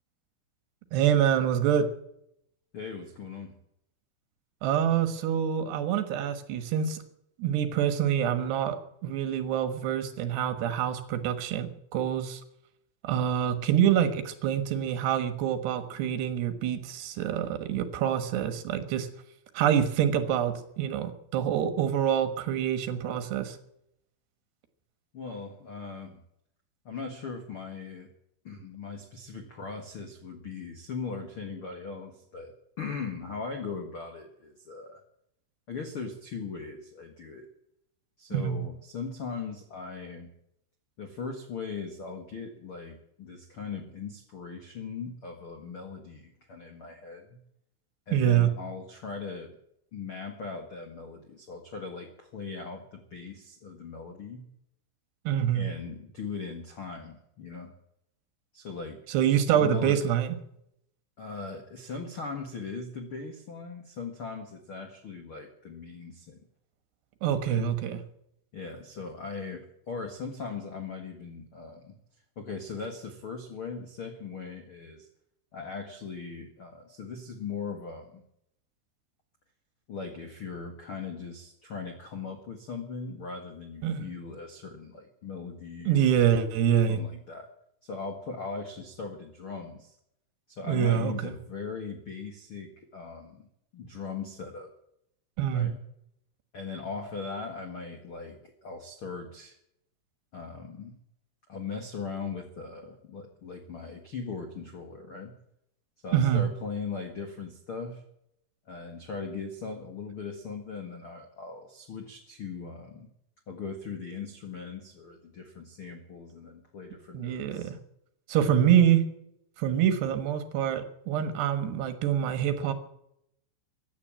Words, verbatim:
Hey man, what's good? Hey, what's going on? Uh, so I wanted to ask you, since me personally, I'm not really well versed in how the house production goes, uh, can you like explain to me how you go about creating your beats, uh, your process, like just how you think about, you know, the whole overall creation process? Well, uh, I'm not sure if my my specific process would be similar to anybody else, but how I go about it is, uh, I guess there's two ways I do it. So Hmm. sometimes I, the first way is I'll get like this kind of inspiration of a melody kind of in my head, and then Yeah. I'll try to map out that melody. So I'll try to like play out the bass of the melody Hmm. and do it in time, you know? So like So you the start with the bass melody, line. uh sometimes it is the bass line, sometimes it's actually like the main synth. Okay, okay. Yeah, so I or sometimes I might even um okay, so that's the first way. The second way is I actually uh so this is more of a like if you're kind of just trying to come up with something rather than you Mhm. feel a certain like melody or Yeah, something yeah, like that. So I'll put I'll actually start with the drums. So I might yeah, use okay. a very basic um, drum setup, right? Mm. And then off of that, I might like I'll start um, I'll mess around with uh li- like my keyboard controller, right? So I'll start Hmm. playing like different stuff and try to get some a little bit of something, and then I, I'll switch to um, I'll go through the instruments or the different samples, and then play different notes. Yeah. So for me, for me, for the most part, when I'm like doing my hip hop,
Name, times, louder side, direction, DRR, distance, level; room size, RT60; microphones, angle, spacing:
voice 1, 0.9-1.9 4.6-7.0 7.4-8.8 9.0-12.4 13.0-19.1 19.5-23.6 38.3-38.6 48.1-48.5 55.3-55.7 59.1-60.3 67.2-68.0 83.8-84.1 85.9-87.0 90.7-91.3 95.4-95.7 106.1-106.4 117.1-117.8 118.3-119.1 119.6-122.7, right 9 dB, 70° right, 10 dB, 3.2 m, -26 dB
voice 2, 2.7-3.6 25.1-26.2 26.8-28.1 28.4-35.0 35.7-37.5 38.2-40.3 41.0-47.4 48.1-49.6 49.9-54.4 55.5-57.7 58.5-59.0 59.5-60.0 61.2-66.4 67.4-67.7 68.5-72.0 72.3-75.1 75.5-78.2 79.9-86.1 86.9-87.5 87.8-89.9 90.5-93.5 93.7-94.7 95.5-95.8 96.5-99.5 100.3-100.9 101.5-105.3 106.0-108.0 108.7-113.1 113.5-117.7, left 4 dB, 75° left, 4 dB, 1.2 m, -39 dB
15.5 x 10.5 x 8.8 m, 0.76 s
omnidirectional pair, 5.5 m